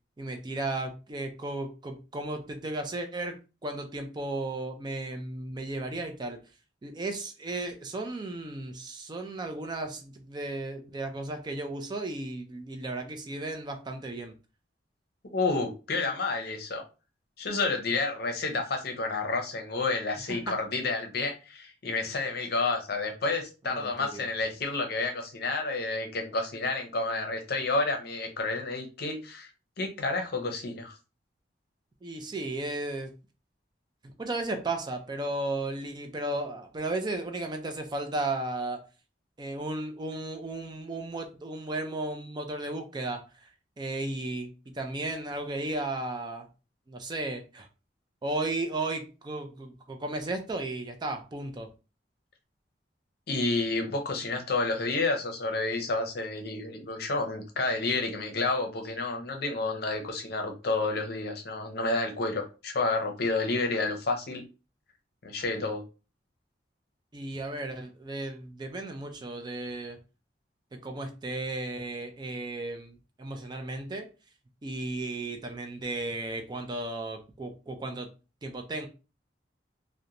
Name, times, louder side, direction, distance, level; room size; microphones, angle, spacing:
voice 1, 0.2-6.4 6.8-14.3 20.3-20.6 23.6-24.3 32.0-33.1 34.2-38.8 39.4-43.2 43.8-46.5 46.9-47.7 48.2-51.7 67.1-70.0 70.7-74.1 74.6-78.1 78.4-78.9, right 2 dB, 25° right, 0.4 m, -34 dB
voice 2, 15.3-16.8 17.4-29.5 29.8-31.0 53.3-64.4 65.2-65.8, left 3 dB, 60° left, 0.6 m, -30 dB
2.9 x 2.1 x 2.4 m
head